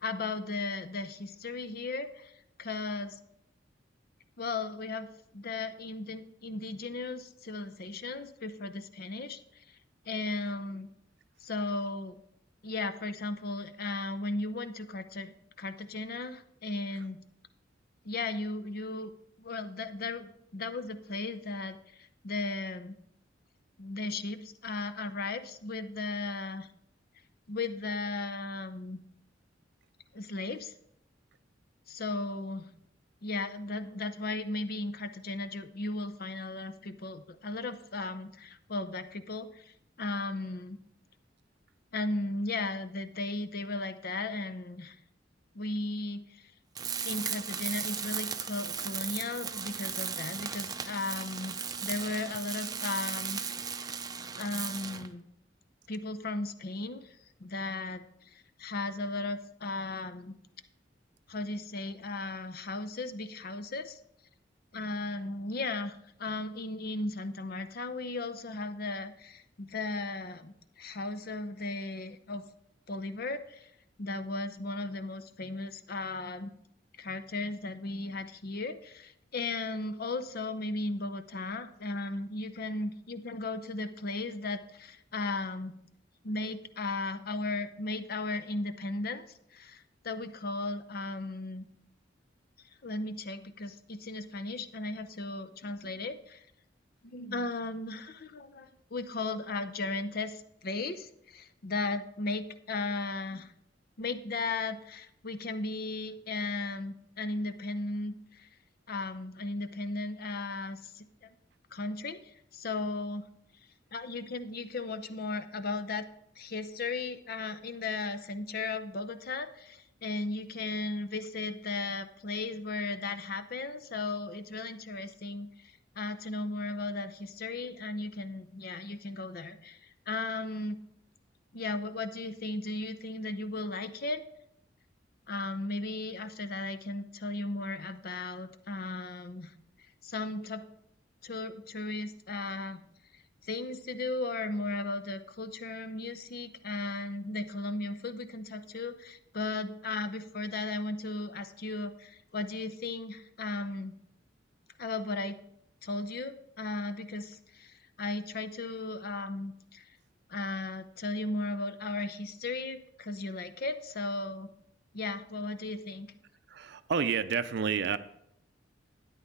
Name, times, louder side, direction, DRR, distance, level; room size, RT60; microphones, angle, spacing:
voice 1, 0.0-3.2 4.4-5.1 5.3-9.8 10.1-10.9 11.4-12.2 12.6-17.2 18.0-19.1 19.4-23.0 23.8-26.7 27.5-29.0 30.1-30.7 31.9-32.7 33.2-40.8 41.9-45.0 45.5-46.5 47.0-53.4 54.4-55.3 55.9-60.4 61.3-64.0 64.7-72.4 72.9-73.7 74.0-76.5 77.0-85.8 86.2-89.2 89.5-91.7 92.8-96.5 97.0-103.5 104.0-108.5 108.9-111.3 111.7-113.3 113.9-116.1 116.4-130.8 131.5-134.2 135.3-139.5 140.0-140.7 141.2-142.8 143.1-153.9 154.8-155.4 155.8-159.9 160.3-164.5 164.9-166.1, left 3 dB, 55° left, 11 dB, 0.7 m, -36 dB
Tools, 46.7-55.1, right 6 dB, 20° right, 0.6 m, -36 dB
voice 2, 166.5-168.0, right 6 dB, 65° right, 13 dB, 0.5 m, -30 dB
13.0 x 9.9 x 3.7 m, 0.77 s
head